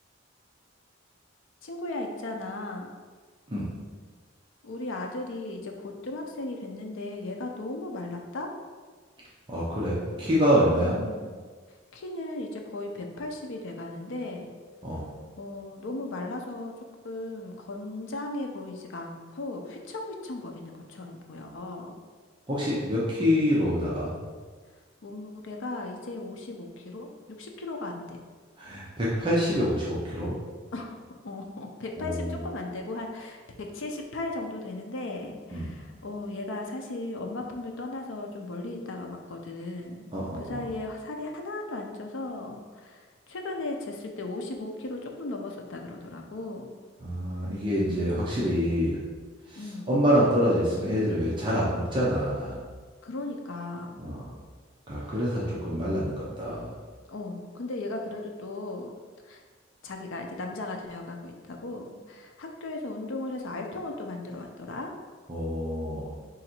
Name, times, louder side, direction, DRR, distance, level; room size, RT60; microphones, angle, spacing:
voice 1, 1.6-2.9 4.6-8.5 10.8-11.4 11.7-14.5 15.4-16.7 17.0-22.0 25.0-28.2 30.7-40.1 40.3-46.8 48.1-48.6 49.6-50.0 53.0-54.1 55.1-55.2 55.5-56.2 57.1-58.9 59.2-59.4 59.8-64.9, left 2 dB, 70° left, 2 dB, 0.5 m, -37 dB
voice 2, 9.5-11.0 14.8-15.1 22.5-24.1 28.6-30.4 32.0-32.4 35.5-35.7 40.1-40.6 47.0-49.0 49.5-52.6 54.0-54.3 54.9-56.7 65.3-66.1, equal, 25° right, -6 dB, 0.6 m, -26 dB
3.9 x 2.5 x 4.3 m, 1.5 s
head